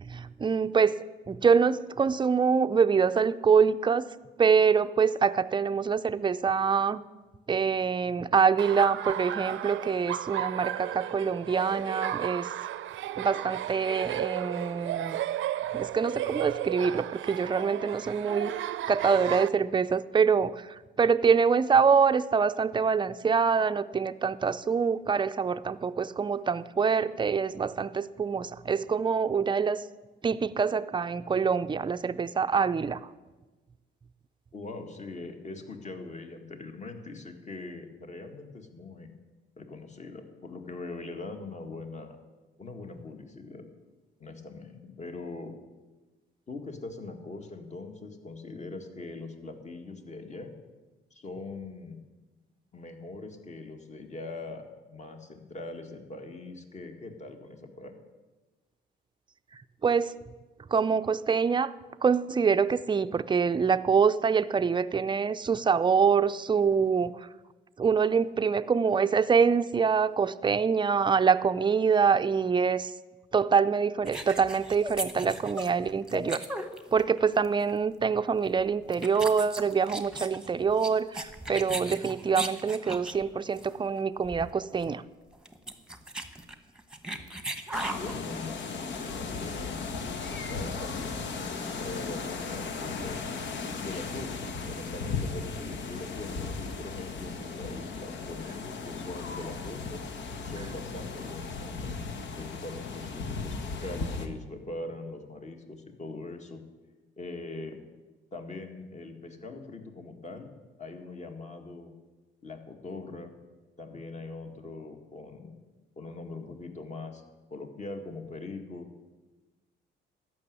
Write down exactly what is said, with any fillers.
Mm, Pues yo no consumo bebidas alcohólicas, pero pues acá tenemos la cerveza eh, Águila, por ejemplo, que es una marca acá colombiana, es bastante, em, es que no sé cómo describirlo, porque yo realmente no soy muy catadora de cervezas, pero, pero tiene buen sabor, está bastante balanceada, no tiene tanto azúcar, el sabor tampoco es como tan fuerte y es bastante espumosa. Es como una de las típicas acá en Colombia, la cerveza Águila. Wow, sí, he he escuchado de ella anteriormente y sé que realmente es muy reconocida, por lo que veo, y le dan una buena, una buena publicidad, honestamente. Pero tú que estás en la costa, entonces, ¿consideras que los platillos de allá son mejores que los de ya más centrales del país? ¿Qué, qué tal con esa parte? Pues como costeña considero que sí, porque la costa y el Caribe tiene su sabor, su, uno le imprime como esa esencia costeña a la comida y es totalmente diferente, totalmente diferente a la comida del interior. Porque pues también tengo familia del interior, viajo mucho al interior, pero definitivamente me quedo cien por ciento con mi comida costeña. De la costa, honestamente, pero si tuviera que hacer un promedio en mi país para productos que son de la costa, son bastante buenos también. Me gustaron los típicos pescados que ellos preparan, los mariscos y todo eso. Eh, también el pescado frito como tal, hay uno llamado la cotorra, también hay otro con, con un nombre un poquito más coloquial como perico.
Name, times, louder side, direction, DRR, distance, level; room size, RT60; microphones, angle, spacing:
voice 1, 0.0-4.1 4.4-7.0 7.5-12.5 13.2-15.2 15.7-18.5 18.9-29.8 30.2-33.1 59.5-60.2 60.7-61.8 62.0-67.3 67.8-72.9 73.3-76.4 76.9-85.0, right 6 dB, 25° right, 12 dB, 0.5 m, -25 dB
Laughter, 8.6-19.5, right 12 dB, 75° right, 0.6 m, -34 dB
voice 2, 34.5-39.1 39.6-42.2 42.6-43.7 44.2-45.5 46.5-50.5 51.1-52.0 52.7-54.6 54.9-58.0 87.9-89.9 90.3-93.3 93.8-100.0 100.4-101.9 102.4-106.6 107.2-107.8 108.3-110.5 110.8-111.9 112.4-113.3 113.8-115.5 116.0-117.2 117.5-118.9, left 3 dB, 35° left, 5 dB, 1.8 m, -42 dB
sound 1, 74.0-77.2 77.4-77.7 78.4-78.6 78.9-83.2 83.6-83.7 84.0-84.1 84.2-84.5 84.8-84.9 85.3-88.2, right 1 dB, 5° right, 1.2 m, -37 dB
sound 2, 87.7-104.3, left 4 dB, 65° left, 1.3 m, -36 dB
13.0 x 6.2 x 9.5 m, 1.2 s
cardioid pair, 90°, 20 cm